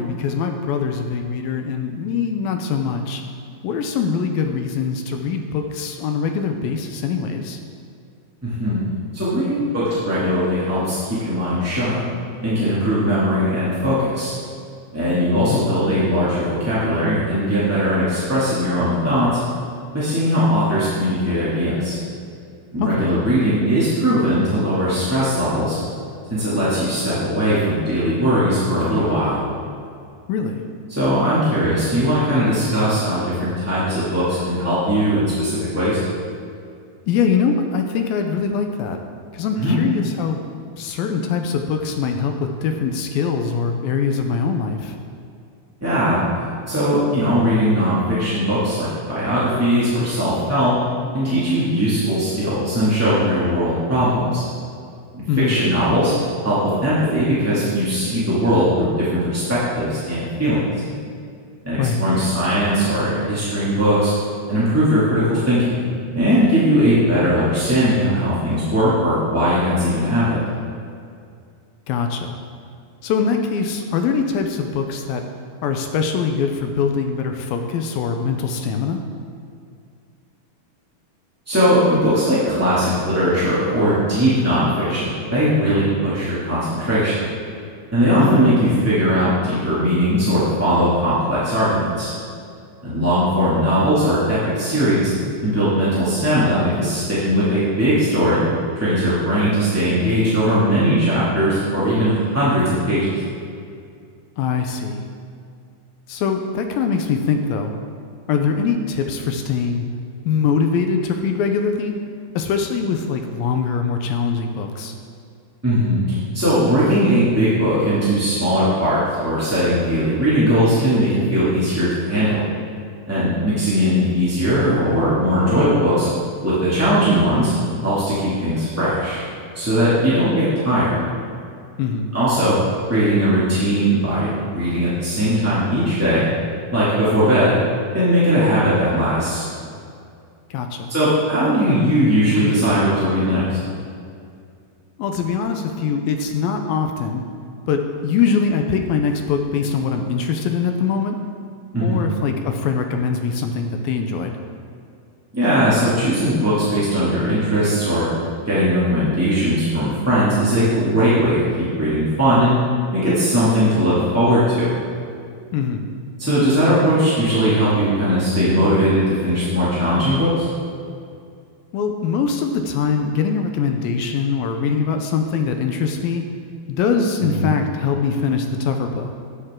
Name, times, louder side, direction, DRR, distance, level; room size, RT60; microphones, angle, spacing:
voice 1, 0.0-3.2 3.6-7.6 15.5-15.8 22.8-23.1 30.3-30.6 37.1-39.0 39.3-40.4 40.8-45.0 55.3-55.6 61.8-62.0 71.9-72.4 73.0-75.2 75.6-79.0 88.2-88.5 104.4-105.1 106.1-107.7 108.3-109.9 110.3-111.9 112.4-114.9 131.8-132.1 140.5-140.9 145.0-147.2 147.7-151.2 151.8-154.4 165.5-165.8 171.7-176.2 176.7-179.1, left 6 dB, 80° left, 5 dB, 2.4 m, -22 dB
voice 2, 8.4-8.8 9.1-12.0 12.4-14.3 14.9-19.4 19.9-22.0 22.7-25.8 26.3-29.4 30.9-36.0 39.6-39.7 45.8-46.2 46.7-50.7 51.1-54.4 55.1-56.1 56.4-60.7 61.6-64.1 64.5-65.8 66.1-70.4 81.4-87.2 87.9-92.1 92.8-95.1 95.4-98.4 98.7-103.1 115.6-116.0 116.3-122.4 123.1-126.1 126.4-127.5 127.8-129.2 129.5-131.0 132.1-132.5 132.9-136.2 136.7-137.5 137.9-139.4 140.9-143.4 151.7-152.0 155.3-158.1 158.4-161.4 161.7-162.5 162.9-164.7 166.2-170.5 177.2-177.4, equal, 5° right, -11 dB, 1.2 m, -19 dB
13.0 x 9.8 x 3.7 m, 2.3 s
omnidirectional pair, 4.4 m